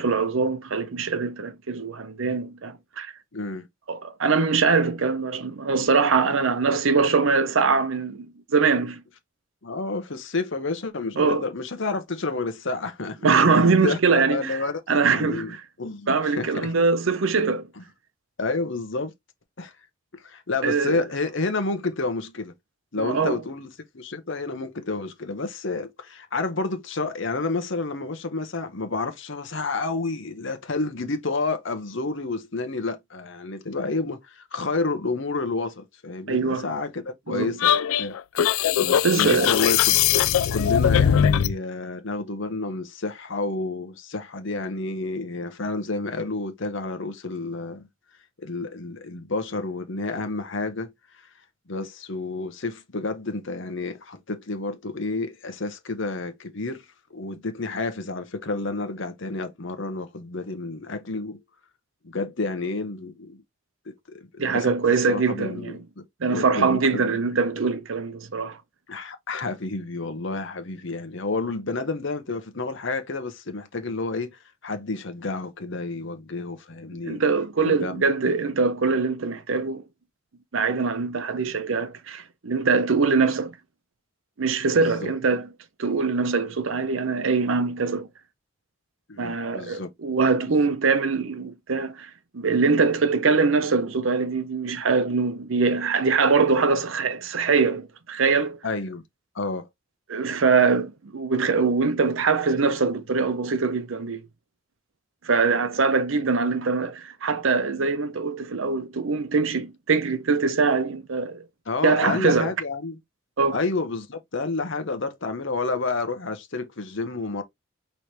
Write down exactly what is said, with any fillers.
في العظام تخلّيك مش قادر تركّز وهمدان وبتاع. إمم. أنا مش عارف الكلام ده عشان أنا الصراحة أنا عن نفسي باشرب مَيّة ساقعة من زمان. آه، في الصيف يا باشا مش آه. هتقدر مش هتعرف تشرب غير الساقعة. ما دي المشكلة يعني لا، لا، لا. أنا إمم. باعمل الكلام ده صيف وشتا. أيوه بالضبط. لأ، بس هي آآ ه هنا ممكن تبقى مشكلة، لو أنت آه. بتقول صيف وشتا هنا ممكن تبقى مشكلة، بس عارف برضه بتشر يعني أنا مثلًا لمّا باشرب مَيّة ساقعة ما باعرفش أشربها ساقعة أوي، اللي هي تلج دي توقّف زوري وأسناني لأ، يعني تبقى إيه م خير الأمور الوسط فاهمني، يبقى أيوه، ساقعة كده بالضبط. كويسة وبتاع. بس يا ريت والله كل كلنا يعني ناخدوا بالنا من الصحة، والصحة دي يعني فعلًا زي ما قالوا تاج على رؤوس ال ال ال البشر، وإن هي أهم حاجة. بس وسيف بجد أنت يعني حطيت لي برضه إيه، أساس كده كبير، وادّيتني حافز على فكرة اللي أنا أرجع تاني أتمرّن وآخد بالي من أكلي، وبجد يعني إيه ال ات دي حاجة اتبسطت كويسة الصراحة جدًا بال يعني. ب أنا ب فرحان جدًا بالمكالمة. إن أنت بتقول الكلام ده الصراحة. ح حبيبي والله يا حبيبي، يعني هو البني آدم دايمًا بتبقى في دماغه الحاجة كده، بس محتاج اللي هو إيه، حد يشجّعه كده، يوجّهه أنت فاهمني، كل يبقى ال جنبه. بجد أنت كل اللي أنت محتاجه بعيدًا عن إن أنت حد يشجّعك، اللي أنت تقول لنفسك، مش في سرّك، بالضبط. أنت ت تقول لنفسك بصوت عالي أنا قايم أعمل كذا. إمم، ما بالضبط، وهتقوم بالضبط. تعمل وبتاع، اللي أنت ت تكلّم نفسك بصوت عالي دي دي مش حاجة جنون، دي ح دي حاجة برضه حاجة صح صحية، تخيّل؟ أيوه، آه. ف وبتخ وأنت بتحفّز نفسك بالطريقة البسيطة جدًا دي، فهتساعدك جدًا على اللي أنت م حتى زي ما أنت قُلت في الأول تقوم تمشي تجري التِلت ساعة دي أنت دي آه، أقل حاجة هتحفّزك. يا عم. آه. أيوه بالضبط، أقل حاجة قدرت أعملها، ولا بقى أروح أشترك في الgym وما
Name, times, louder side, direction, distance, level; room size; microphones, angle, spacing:
voice 1, 0.0-3.1 3.9-9.0 11.2-11.5 13.2-14.6 14.9-15.6 16.1-17.7 20.6-21.0 23.0-23.4 36.3-36.7 37.3-37.5 39.0-39.5 64.4-65.8 66.2-68.6 77.0-79.8 80.5-83.6 84.4-85.5 85.8-88.1 89.2-98.6 100.1-104.2 105.2-111.5 111.8-112.5 113.4-113.6, right 4 dB, 65° right, 0.7 m, -23 dB
voice 2, 3.3-3.7 6.3-6.4 9.6-16.7 17.8-17.9 18.4-19.1 19.6-19.7 20.1-22.5 22.9-40.0 40.5-47.9 48.4-50.9 51.7-56.9 57.1-61.4 62.0-63.4 63.9-64.7 65.1-67.1 68.9-77.2 77.6-78.0 84.7-85.1 89.1-89.9 90.4-90.5 98.6-99.0 99.3-99.7 111.7-113.0 113.5-117.4, left 3 dB, 60° left, 0.9 m, -30 dB
sound 1, 37.6-41.6, left 9 dB, 80° left, 0.3 m, -20 dB
4.4 x 3.2 x 3.2 m
head